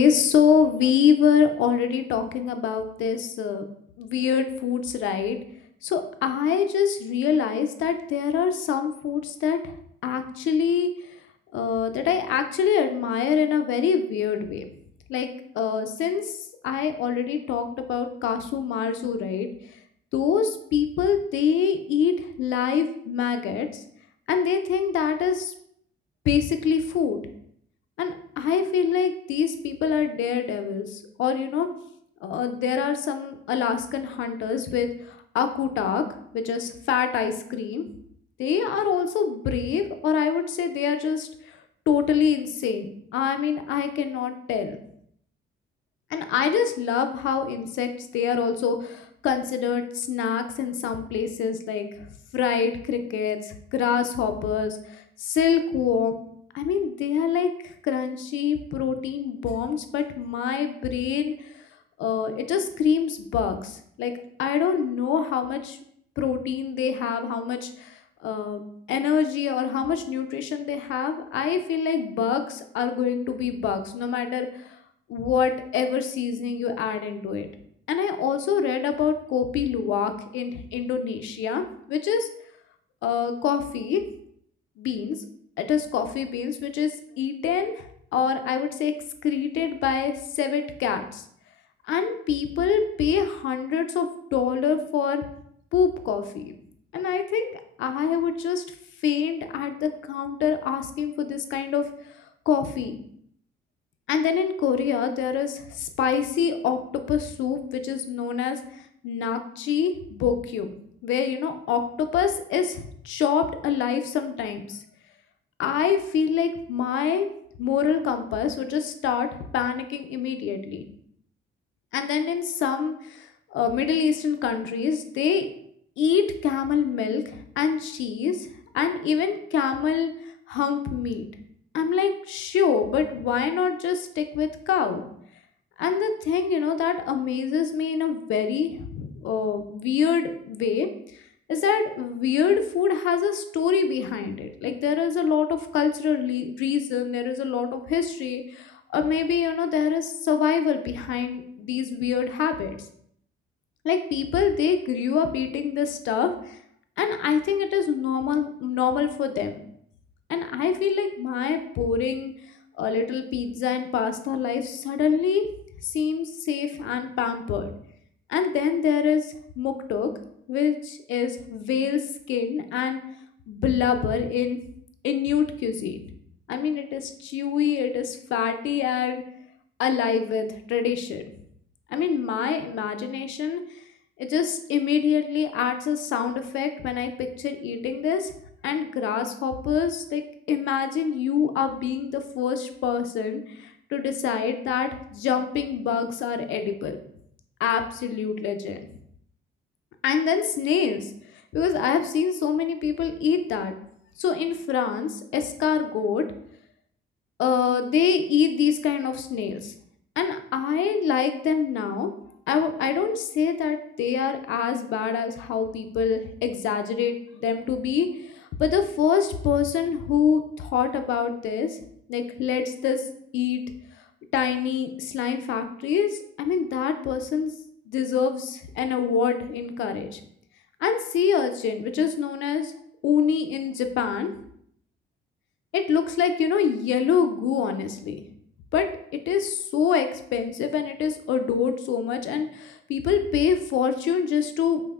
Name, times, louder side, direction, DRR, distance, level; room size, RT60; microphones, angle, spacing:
voice 1, 0.0-3.7 4.0-5.4 5.8-9.7 10.0-10.9 11.5-14.7 15.1-15.3 15.5-16.4 16.6-19.5 20.1-23.8 24.3-25.5 26.3-27.2 28.0-31.7 32.2-36.0 36.3-37.8 38.4-41.6 41.9-44.8 46.1-51.9 52.3-56.2 56.5-61.6 62.0-64.1 64.4-65.8 66.2-68.6 68.9-74.5 75.1-77.5 77.9-82.3 83.0-84.0 84.8-85.2 85.6-86.9 87.2-87.9 88.1-88.9 89.2-91.2 91.9-95.2 95.7-96.5 96.9-98.6 99.0-101.9 102.5-103.0 104.1-108.6 109.0-110.7 111.0-114.8 115.6-117.3 117.6-119.3 119.5-120.8 121.9-125.5 126.0-128.5 128.7-130.1 130.5-131.3 131.7-135.0 135.8-140.9 141.5-152.7 153.8-156.6 157.0-159.7 160.3-162.3 162.8-165.5 165.8-167.7 168.3-170.1 170.5-173.0 173.5-174.6 175.0-176.0 176.5-179.2 179.8-181.2 181.9-183.6 184.2-188.3 188.6-190.2 190.5-197.0 197.6-198.9 200.0-201.1 201.5-203.7 204.2-206.2 207.4-209.7 210.2-212.1 212.5-221.8 222.1-223.0 223.3-223.6 224.3-227.5 227.9-230.2 230.8-232.7 233.0-234.3 235.7-238.2 238.7-238.9 239.3-244.8, left 7 dB, 75° left, 8 dB, 0.4 m, -25 dB
5.3 x 2.0 x 2.3 m, 0.67 s
cardioid pair, 90°, 20 cm